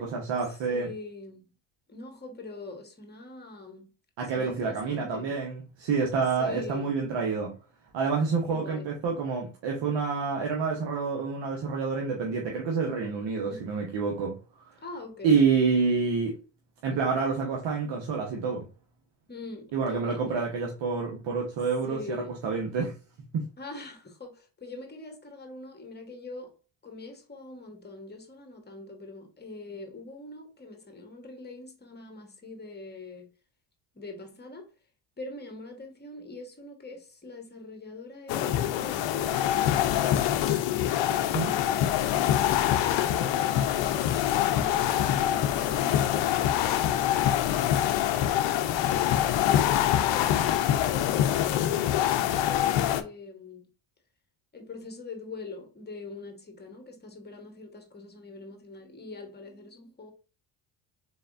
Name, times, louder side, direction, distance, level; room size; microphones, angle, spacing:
voice 1, 0.0-0.9 4.2-7.5 7.9-14.3 15.2-16.3 16.8-18.7 19.7-22.9 23.3-23.4 41.3-41.5, right 5 dB, 65° right, 1.1 m, -28 dB
voice 2, 0.7-1.5 1.9-3.9 4.2-5.3 6.4-6.9 8.4-8.9 13.4-13.7 14.8-15.4 19.3-20.2 21.9-22.4 23.6-26.5 26.8-33.3 33.9-34.7 35.2-40.5 41.1-42.1 42.8-44.2 44.5-47.6 48.4-49.3 50.0-53.6 54.5-60.1, left 3 dB, 20° left, 1.3 m, -43 dB
sound 1, 38.3-53.0, left 11 dB, 65° left, 0.6 m, -25 dB
4.0 x 3.3 x 2.5 m
supercardioid pair, 80°, 48 cm